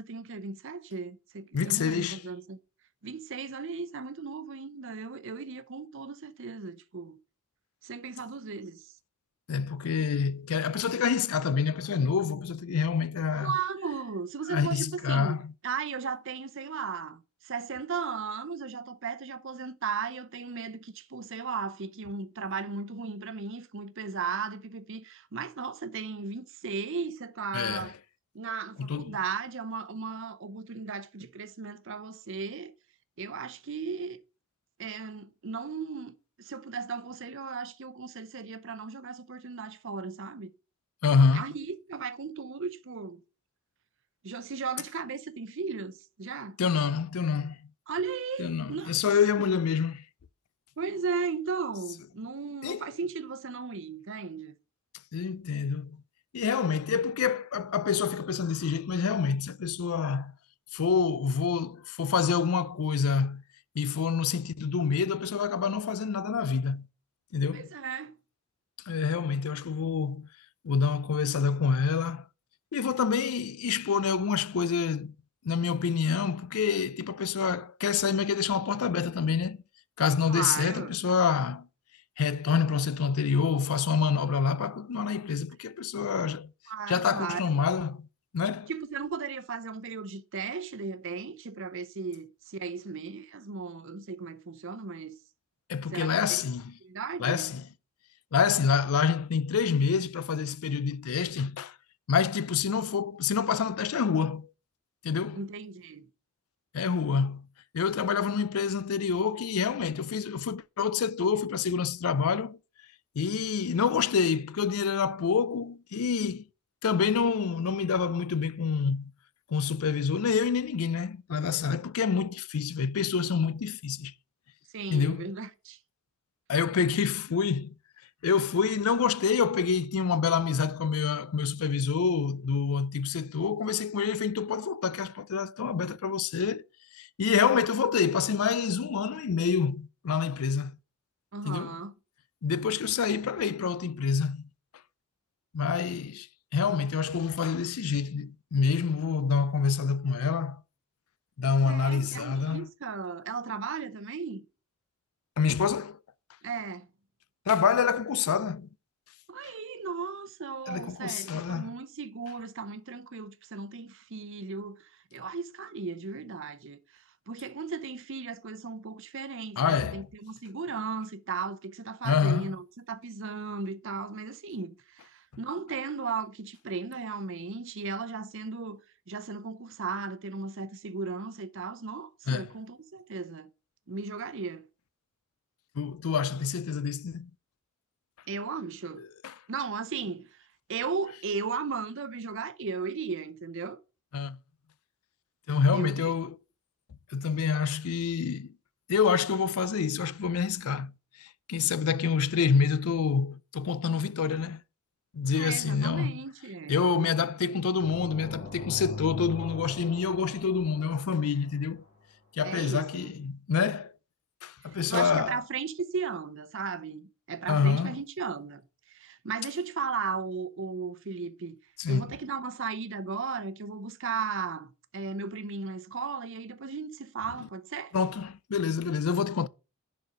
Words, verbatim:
tem o quê? vinte e sete? Você, vinte e seis. vinte e seis, olha isso, é muito novo ainda. Eu, eu iria com toda certeza, tipo, sem pensar duas vezes. É porque que a pessoa tem que arriscar também, né? A pessoa é nova, a pessoa tem que realmente a, Claro, se você for tipo assim, arriscar. ai, eu já tenho, sei lá, sessenta anos, eu já tô perto de aposentar e eu tenho medo que, tipo, sei lá, fique um trabalho muito ruim pra mim, fique muito pesado e pipipi. Mas não, você tem vinte e seis, você tá É, na, na com todo. faculdade, é uma, uma oportunidade tipo, de crescimento pra você. Eu acho que é, não. Se eu pudesse dar um conselho, eu acho que o conselho seria pra não jogar essa oportunidade fora, sabe? Aham. Arrisca, vai com tudo, tipo, jo- se joga de cabeça. Você tem filhos? Já? Teu não, teu não, Olha aí, teu não. É só eu e a mulher mesmo. pois é, então, não, não E- faz sentido você não ir, entende? Eu entendo. E realmente, é porque a, a pessoa fica pensando desse jeito, mas realmente, se a pessoa for, for, for fazer alguma coisa e for no sentido do medo, a pessoa vai acabar não fazendo nada na vida. Entendeu? Pois é. É, realmente, eu acho que eu vou, vou dar uma conversada com ela. E vou também expor, né, algumas coisas, na minha opinião, porque, tipo, a pessoa quer sair, mas quer deixar uma porta aberta também, né? Caso não dê certo, a Claro. pessoa retorne para o setor anterior, faça uma manobra lá para continuar na empresa, porque a pessoa já já Claro, está claro. acostumada, né? Tipo, você não poderia fazer um período de teste, de repente, pra ver se, se é isso mesmo? Eu não sei como é que funciona, mas É porque será lá que é teria essa assim. Lá é possibilidade? assim. Lá é assim, lá, lá a gente tem três meses para fazer esse período de teste, mas, tipo, se não for, se não passar no teste, é rua, entendeu? Entendi. É rua. Eu trabalhava numa empresa anterior que realmente eu fiz, eu fui para outro setor, fui para segurança do trabalho e não gostei, porque o dinheiro era pouco e também não, não me dava muito bem com, com o supervisor, nem eu e nem ninguém, né? Lá da sala, porque é muito difícil, velho. Pessoas são muito difíceis, Sim, entendeu? verdade. Aí eu peguei e fui. Eu fui, não gostei, eu peguei, tinha uma bela amizade com o meu, com o meu supervisor do antigo setor, conversei com ele, ele falou, então pode voltar, que as portas já estão abertas para você. E realmente eu voltei, passei mais um ano e meio lá na empresa, entendeu? Aham. Depois que eu saí para ir para outra empresa. Mas realmente eu acho que eu vou fazer desse jeito de- mesmo, vou dar uma conversada com ela, dar uma É, se analisada. arrisca. Ela trabalha também? A minha esposa É. trabalha, ela é concursada. Ih, nossa, Ela é ô, sério, você tá concursada. muito seguro, você tá muito tranquilo, tipo, você não tem filho. Eu arriscaria, de verdade. Porque quando você tem filho, as coisas são um pouco diferentes, Ah, né? Você tem é? que ter uma segurança e tal, o que que você tá Aham. fazendo, onde você tá pisando e tal. Mas assim, não tendo algo que te prenda realmente, e ela já sendo, já sendo concursada, tendo uma certa segurança e tal, nossa, É. com toda certeza, me jogaria. Tu, tu acha, tem certeza disso, né? Eu acho. Não, assim, eu, eu, Amanda, eu me jogaria, eu iria, entendeu? Ah. Então, Eu realmente, iria. eu, eu também acho que. Eu acho que eu vou fazer isso, eu acho que vou me arriscar. Quem sabe daqui a uns três meses eu tô, tô contando vitória, né? Dizer É, assim, não, exatamente. eu me adaptei com todo mundo, me adaptei com o setor, todo mundo gosta de mim, eu gosto de todo mundo, é uma família, entendeu? Que É apesar isso. que, né? A Eu acho que é pra pessoa. frente que se anda, sabe? É pra frente que a Aham, gente anda. Mas deixa eu te falar, o, o Felipe, eu vou ter sim. que dar uma saída agora, que eu vou buscar é, meu priminho na escola, e aí depois a gente se fala, pode ser? Pronto, beleza, beleza. Eu vou te contar.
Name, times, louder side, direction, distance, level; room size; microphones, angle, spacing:
voice 1, 0.0-2.6 3.0-7.2 7.8-8.9 13.4-27.9 28.3-32.7 33.2-34.2 34.8-40.5 41.3-43.2 44.2-46.6 47.9-48.9 49.4-49.5 50.8-54.5 67.5-68.1 80.3-80.9 86.7-87.6 88.7-95.2 95.9-96.4 96.8-97.5 105.3-106.1 124.7-125.8 141.3-141.9 151.6-154.5 156.4-156.9 159.3-178.8 179.1-183.5 183.9-184.7 188.3-189.1 189.5-190.3 190.7-193.8 195.7-196.1 205.4-207.3 212.4-213.1 214.6-218.6 218.9-221.5 221.9-227.9, right 5 dB, 60° right, 0.7 m, -36 dB
voice 2, 1.5-2.2 9.5-13.5 14.5-15.5 27.5-27.9 28.8-29.2 41.0-41.5 46.6-47.6 48.4-50.0 52.6-52.8 55.1-56.0 56.3-60.3 60.7-63.4 63.8-66.9 67.3-67.7 68.9-70.3 70.6-72.2 72.7-75.1 75.4-79.6 80.0-81.7 82.2-86.5 86.9-88.1 88.3-88.7 95.7-96.7 97.2-97.6 98.3-101.7 102.1-104.5 105.0-105.4 106.7-107.5 107.7-112.6 113.2-116.4 116.8-119.1 119.5-124.1 124.9-125.3 126.5-127.7 128.2-136.6 136.9-140.7 141.4-141.8 142.4-144.4 145.5-146.3 146.5-150.6 151.4-152.7 155.4-156.0 157.5-158.7 159.4-159.5 160.7-161.7 169.6-170.1 172.0-172.5 182.3-182.5 185.8-187.3 189.0-189.3 194.1-194.4 195.5-196.4 197.1-198.5 198.9-200.9 201.2-204.6 205.1-206.1 206.7-211.8 212.3-213.9 214.4-215.4 217.5-218.0 221.8-222.1 227.9-229.5, left 6 dB, 90° left, 0.5 m, -27 dB
sound 1, 207.8-211.6, left 3 dB, 40° left, 2.4 m, -41 dB
10.5 x 4.3 x 5.1 m
head